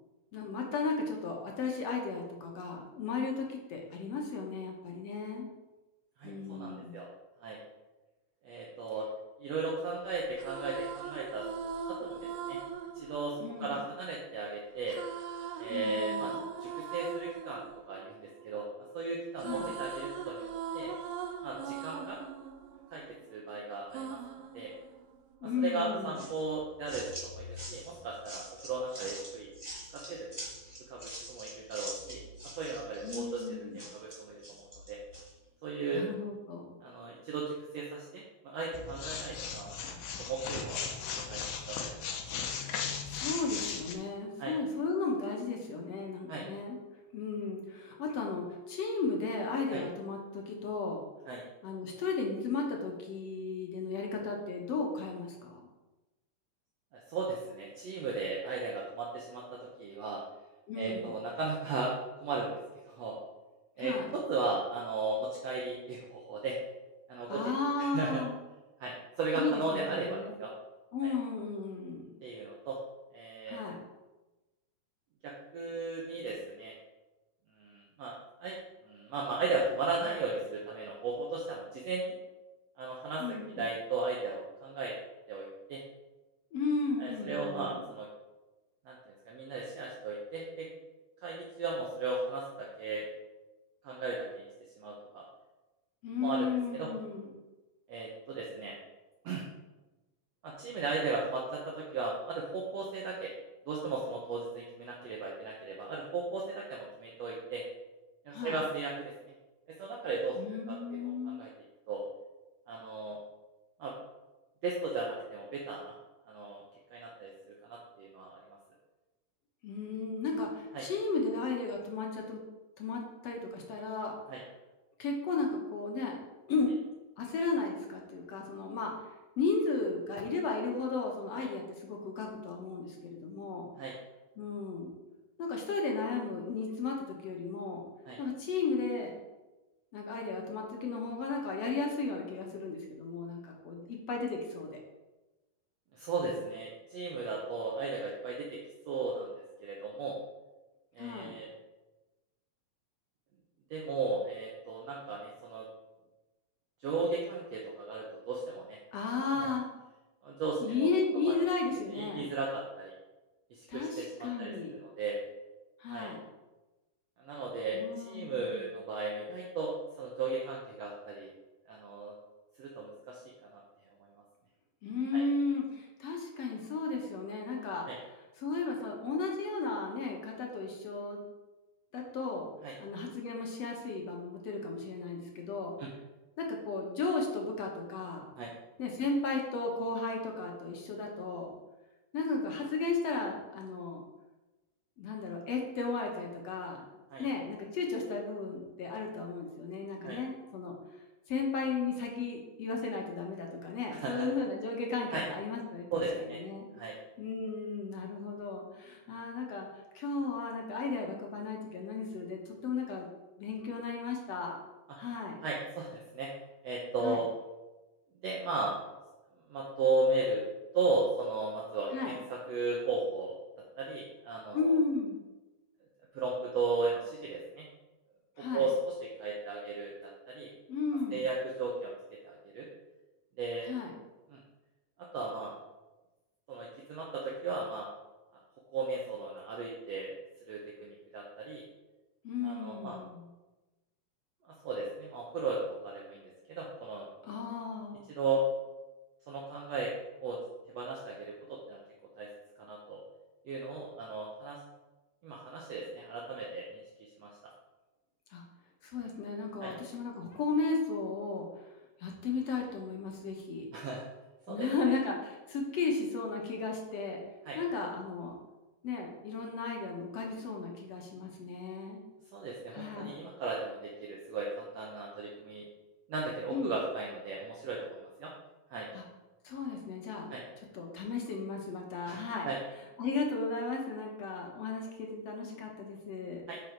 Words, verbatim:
またなんかちょっと新しいアイデアとかが生まれる時ってありますよね、やっぱりね。うはい、そうなんですん。よ。はい。えっと、いろいろ考えて考えて考えた後にですね、一度そこからうん。離れてあげて、うん。ええ、ま、熟成する期間とか言うんですけど、ま、そういう期間を設けてあげることによって、ま、時間が解決する場合がありますので、ま、うそれがん。参考になる人もいるし、もしかしたらお風呂の中でゆっくり使ってですね、浮かぶ人もいるだろうし、ま、トイレの中でうぼーっとしてる時にん。浮かぶ人もいると思うので、そういう、なるほど。あの、一度熟成さして、ま、あえて考えない時間を設けるのはとても大切だと思います。そうですよね。はい。そうそういうのも大事ですよね、なんはい。かね。うん。あとあの、チームでアイデはい。アが止まった時と、はい。あの、一人で煮詰まった時でのやり方ってどう変えますか？あ、そうですね。チームでアイデアが止まってしまった時は、えっと、うん。なかなか困るんですけど、え、はい。一つは、あの、持ち帰りっていう方法で、あの、ごじああ。はい、それがいいですね、可能であそれね。ればですよ。はい。っうんうんうんうんうん。ていうのと、えはい。逆にですね、うーん、ま、あいうーん、まあまあ、アイデアが止まらないようにするための方法としては、もう事前に、あの、話す議うん。題とアイデアを考えておいてうんうんえ、それを、まあ、そうん。の、なんていうんですか、みんなでシェアしておいて、で、会議中はもうそれを話すだけ、考えるだけにしてしまうとかうーもあるんですけど、ん。えっとですねま、チームでアイデアが止まっちゃった時は、ある方向性だけ、どうしてもその当日に決めなければいけなければ、ある方向性だけはもう決めておいて、で、それはい。が制約ですね。で、その中でどううー進めるかっていうのを考ん。えていくと、あの、ま、ベストじゃなくてもベターな、あの、結果になったりするかなっていうのはあります。うーん、なんかはい。チームでアイデアが止まっちゃと止まったりとかしたら、はい。結構なんかこうね、はい。焦らないですかっていうか、その、ま、人数がいればいるほど、そのアイデアってすごく浮かぶとは思うんですけれども、はい。うん、なんか一人で悩む煮詰まった時よりも、はい。なんかチームで、なんかアイデアが止まった時の方がなんかやりやすいような気がするんですけども、なんかこういっぱい出てきそうで。そうですね。チームだとアイデアがいっぱい出てきそうなんですけれども、はい。ええでも、えっと、なんかね、その上下関係とかがあるとどうしてもね、ああ、あ、上司でも言いね言いとかにづらいですよ言い言いね。づらかったり、萎縮してし確まったりするかに。ので、はい。はい。なのうで、チーーん。ムの場合は意外とその上下関係があったり、あの、すると難しいかなって思いますね。うはい。ーん、確かにそうですよね。なんか、はい。そういえばさ、同じようなね、方と一緒だと、はい。あの、発言もしやすい場も持てるかもしれないんですけど、うん。なんかこう上司と部下とか、はい。ね、先輩と後輩とかと一緒だと、なんか発言したら、あの、なんだろう、えって思われたりとか、はい。ね、なんか躊躇した部分ってあるとは思うんですよね。なんかはい。ね、その先輩に先言わせないとダメだとかね、そういう風な上下関係ってはい。ありますよね、そうですね。確かにね。はい。うーん、なるほど。ああ、なんか今日はなんかアイデアが浮かばない時は何するで、とってもなんか勉強になりました。あ、はい。はい、そうですね。えっと、はい。で、まあ、まとめると、その、まずははい。検索方法だったり、あうーのん。プロンプトへの指示ですね。ここをはい。少し変えてあげるだったり、うま、制ん。約条件をつけてあげる。ではい。うん、あとは、まあ、その行き詰まった時は、まあ、あ、歩行瞑想のような歩いてするテクニックであったり、うーあの、まあん。ま、そうですね、ま、お風呂とかでもいいんですけど、この、ああ。一度その考えを手放してあげることってのは結構大切かなというのを、あの、話し今話してですね、改めて認識しました。あ、そうですね。なんかはい。私もなんか歩行瞑想をやってみたいと思います、ぜひ。そうですね。なんかすっきりしそうな気がして、はい。なんかあの、ね、いろんなアイデアも浮かびそうな気がしますね。そうですね、ほんとにはい。今からでもできるすごい簡単な取り組みなんだけど、奥がうん。深いので面白いと思いますよ。はい。あ、そうですね。じゃあ、はい。ちょっと試してみます、また。はい。はい。ありがとうございます。なんかお話聞けて楽しかったです。はい。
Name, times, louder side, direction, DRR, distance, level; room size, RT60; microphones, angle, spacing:
voice 1, 0.3-5.5 6.2-7.0 13.4-13.8 15.7-16.4 19.4-19.7 25.4-26.2 33.0-33.8 35.9-36.8 43.1-46.8 47.1-51.0 51.6-55.6 60.7-61.1 63.8-64.1 67.3-68.4 69.4-70.4 70.9-72.1 73.5-73.8 83.2-83.6 86.5-87.8 96.0-97.4 108.3-108.6 110.4-111.4 119.6-122.4 122.8-124.2 125.0-126.2 126.5-126.7 127.2-128.9 129.4-133.7 134.4-134.9 135.4-137.8 138.2-139.1 139.9-144.8 151.0-151.3 158.9-159.7 160.6-162.4 163.7-164.7 165.8-166.2 167.7-168.6 174.8-177.9 178.4-181.2 181.9-182.5 182.8-185.7 186.4-188.2 188.8-191.5 192.1-194.0 195.0-196.9 197.2-200.7 201.3-206.7 207.2-209.7 210.0-213.1 213.4-214.6 215.0-215.4 217.0-217.2 221.9-222.1 224.5-225.2 228.4-228.6 230.7-231.2 233.7-233.9 242.2-243.3 247.2-248.1 258.3-258.4 258.8-261.5 262.0-263.7 264.5-267.2 267.5-268.4 268.8-272.0 272.7-273.1 276.5-276.7 278.9-279.0 279.4-280.3 280.7-282.5 283.0-286.4, left 4 dB, 60° left, 0 dB, 2.1 m, -35 dB
voice 2, 6.2-7.1 7.4-7.6 8.4-9.1 9.4-11.5 11.9-12.6 13.0-15.0 15.6-16.3 16.6-17.6 17.9-18.7 18.9-20.9 21.4-22.2 22.9-23.0 23.3-24.2 24.5-24.7 25.6-29.5 29.9-30.3 30.9-32.2 32.6-35.0 35.6-36.0 36.8-39.7 40.2-40.8 41.3-42.0 44.4-44.5 46.3-46.5 49.7-49.8 51.3-51.4 56.9-60.2 60.8-61.9 62.2-62.5 62.9-63.2 63.8-66.6 67.1-67.4 67.8-68.2 68.8-70.5 71.0-71.1 72.2-72.8 73.1-73.6 75.2-76.7 77.6-78.6 78.8-82.2 82.8-85.0 85.3-85.8 87.0-88.1 88.9-90.7 91.2-93.0 93.8-94.5 94.8-95.3 96.2-96.9 97.9-98.7 99.2-99.4 100.4-103.3 103.7-107.6 108.3-109.1 109.8-110.4 110.7-111.5 111.9-112.0 112.7-113.2 113.8-113.9 114.6-115.9 116.3-116.6 116.9-118.4 120.7-120.9 124.3-124.4 131.4-131.5 133.8-134.0 138.1-138.2 145.9-148.6 148.9-149.3 149.6-150.2 150.9-151.5 153.7-155.7 156.8-158.8 159.2-159.5 160.2-160.9 161.3-161.4 161.9-162.9 163.5-164.5 164.8-165.2 165.9-166.1 167.2-167.8 168.0-171.3 171.7-172.1 172.6-173.6 175.1-175.2 177.9-178.0 182.6-182.8 185.8-185.9 188.4-188.5 197.1-197.2 200.0-200.2 203.9-204.3 205.1-205.3 205.9-206.4 206.7-207.0 215.4-216.3 216.6-217.3 218.2-218.8 219.5-220.4 220.7-223.4 223.8-224.8 226.1-227.6 228.4-230.5 231.1-231.9 232.2-232.7 233.4-233.7 234.3-234.4 235.0-235.5 236.5-237.9 238.7-240.2 240.5-241.6 242.4-243.0 244.5-247.1 248.1-248.4 249.3-249.9 250.2-250.4 250.7-251.8 252.2-252.3 252.6-253.0 253.5-254.6 255.2-256.8 257.2-257.3 259.6-259.7 263.7-264.0 264.5-264.7 267.5-267.6 272.3-275.7 276.1-278.3 278.7-278.9 280.3-280.4 282.1-282.6 286.5-286.6, right 3 dB, 65° right, -2 dB, 1.9 m, -36 dB
sound 1, 10.2-14.3 14.9-18.9 19.2-23.4 23.9-25.4, right 7 dB, 90° right, 2.4 m, -41 dB
sound 2, 26.1-35.3, equal, 10° right, 2.5 m, -45 dB
sound 3, 38.7-43.9, left 6 dB, 85° left, 2.5 m, -37 dB
9.0 x 5.4 x 4.6 m, 1.1 s
omnidirectional pair, 3.7 m